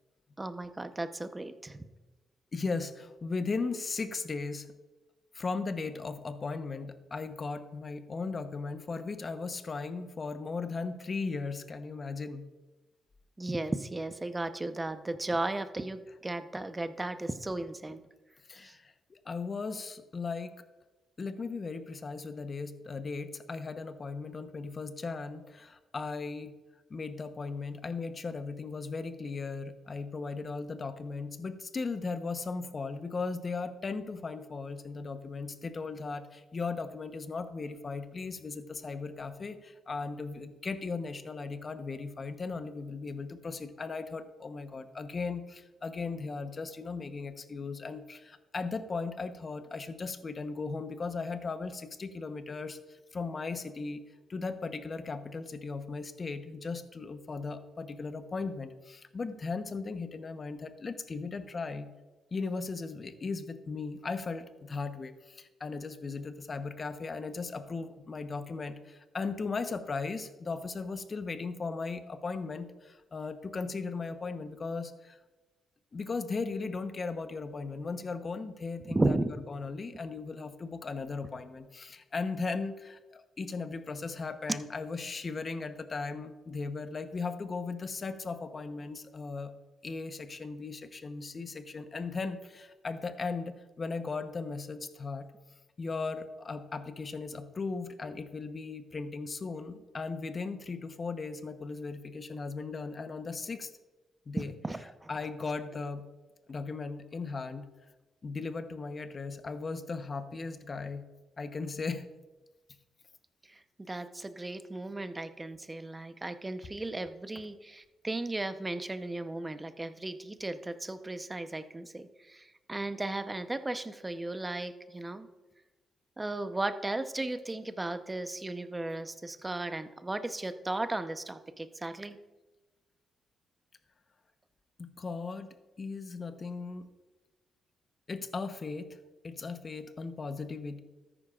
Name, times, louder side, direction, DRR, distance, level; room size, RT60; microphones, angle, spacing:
voice 1, 0.4-1.9 13.4-18.0 18.6-18.8 78.8-79.3 104.4-105.1 113.5-113.6 113.9-125.3 126.2-132.2, right 2 dB, 20° right, 10 dB, 0.8 m, -35 dB
voice 2, 2.5-4.7 5.3-12.5 18.5-20.5 21.2-26.5 26.9-54.0 54.3-61.9 62.3-75.2 75.9-89.5 89.8-95.3 95.8-103.7 104.3-104.5 105.1-106.0 106.5-107.7 108.2-111.0 111.4-112.1 134.8-136.9 138.1-139.0 139.2-140.8, left 4 dB, 45° left, 10 dB, 0.9 m, -37 dB
13.5 x 10.0 x 2.5 m, 1.2 s
supercardioid pair, 55°, 0 cm